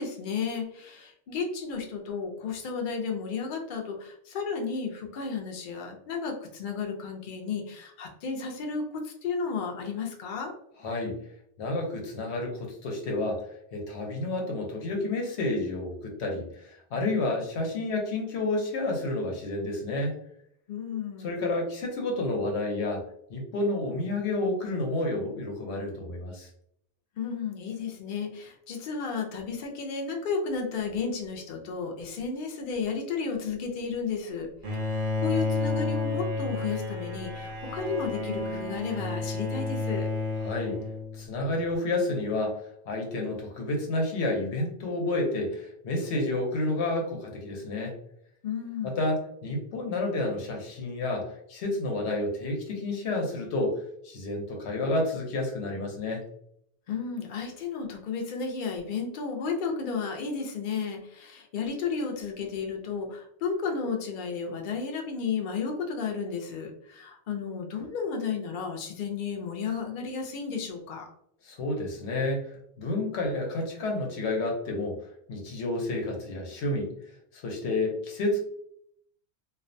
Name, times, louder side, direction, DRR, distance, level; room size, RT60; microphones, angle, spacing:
voice 1, 0.0-10.5 20.7-21.4 27.2-34.5 34.8-40.1 48.4-49.0 56.9-71.1, left 5 dB, 60° left, 2 dB, 0.6 m, -33 dB
voice 2, 10.8-11.2 11.6-13.4 13.7-20.1 21.2-23.0 23.3-26.5 40.4-40.8 41.1-48.0 48.8-53.8 54.0-56.2 71.4-72.5 72.8-75.0 75.3-76.9 77.3-78.4, left 2 dB, 90° left, 0 dB, 1.0 m, -30 dB
Bowed string instrument, 34.6-41.4, left 3 dB, 60° right, 0.6 m, -31 dB
2.4 x 2.1 x 2.5 m, 0.70 s
omnidirectional pair, 1.1 m